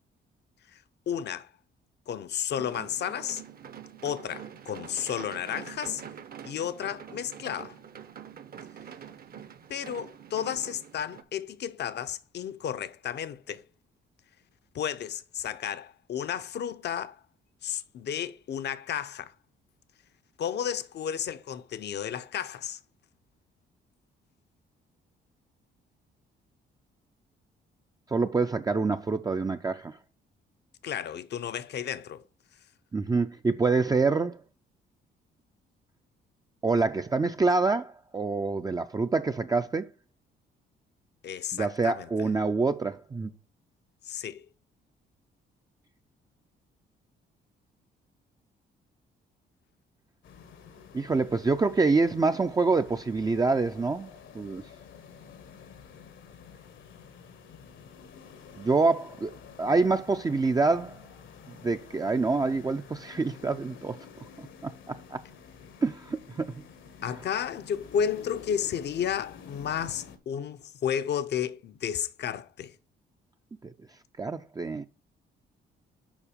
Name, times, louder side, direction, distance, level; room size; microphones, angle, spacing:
voice 1, 1.1-1.5 2.1-3.4 4.0-6.0 6.4-7.8 9.7-13.6 14.7-17.2 17.6-19.3 20.4-22.8 30.8-32.2 41.2-42.1 44.0-44.5 67.0-72.8, left 8 dB, 60° left, 0.7 m, -32 dB
sound 1, 2.6-11.2, right 8 dB, 50° right, 0.9 m, -45 dB
voice 2, 28.1-30.0 32.9-34.4 36.6-39.9 41.5-43.3 50.9-54.7 58.6-61.0 61.6-64.0 64.4-65.2 65.8-66.5 73.6-73.7 74.2-74.9, right 3 dB, 20° right, 0.5 m, -26 dB
sound 2, 50.2-70.2, left 6 dB, 80° left, 1.4 m, -50 dB
7.3 x 5.0 x 4.9 m
cardioid pair, 90°, 20 cm